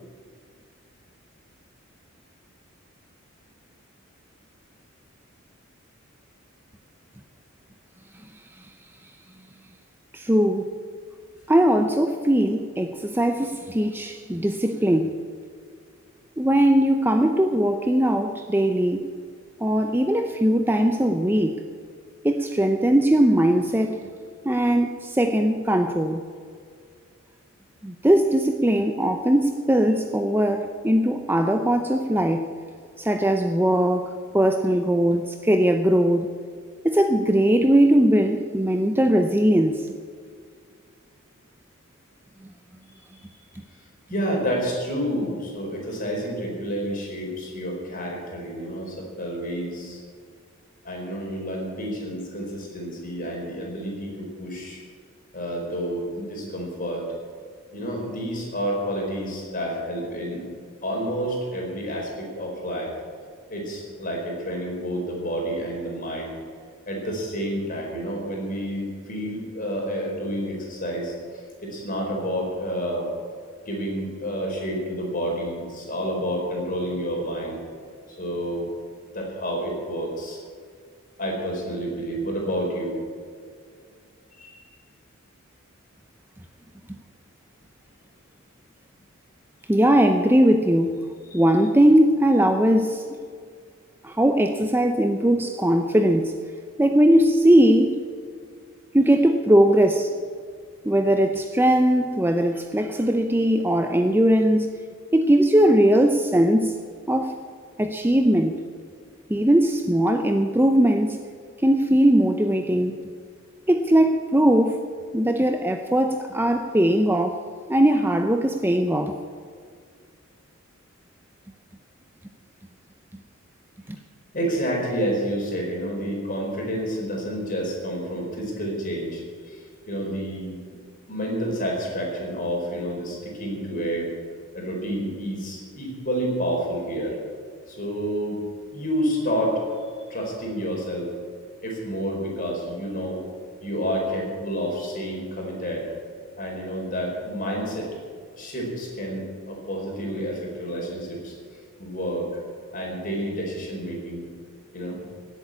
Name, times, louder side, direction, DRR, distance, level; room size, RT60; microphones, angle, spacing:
voice 1, 10.1-10.7 11.5-15.2 16.4-19.1 19.6-21.6 22.2-24.0 24.4-26.2 27.8-32.5 33.0-36.3 36.8-39.9 89.7-93.0 94.0-96.4 96.8-98.0 98.9-100.1 100.8-104.7 105.1-106.7 107.1-107.3 107.8-108.6 109.3-111.2 111.6-112.9 113.7-114.8 115.1-119.1, right 1 dB, 10° right, 6 dB, 0.6 m, -20 dB
voice 2, 42.9-43.5 44.1-50.0 50.8-54.8 55.3-57.0 57.7-60.4 60.8-62.9 63.5-66.4 66.9-73.1 73.6-77.6 78.2-78.7 79.1-80.4 81.2-83.0 84.4-84.6 91.3-91.4 115.8-115.9 124.3-129.6 129.9-130.6 131.1-134.1 134.5-137.2 137.7-138.4 138.7-139.6 140.1-141.1 141.6-143.2 143.6-145.9 146.4-147.9 148.4-151.3 151.8-152.4 152.7-154.2 154.7-155.0, equal, 40° left, -1 dB, 4.6 m, -29 dB
17.0 x 8.3 x 8.5 m, 2.1 s
head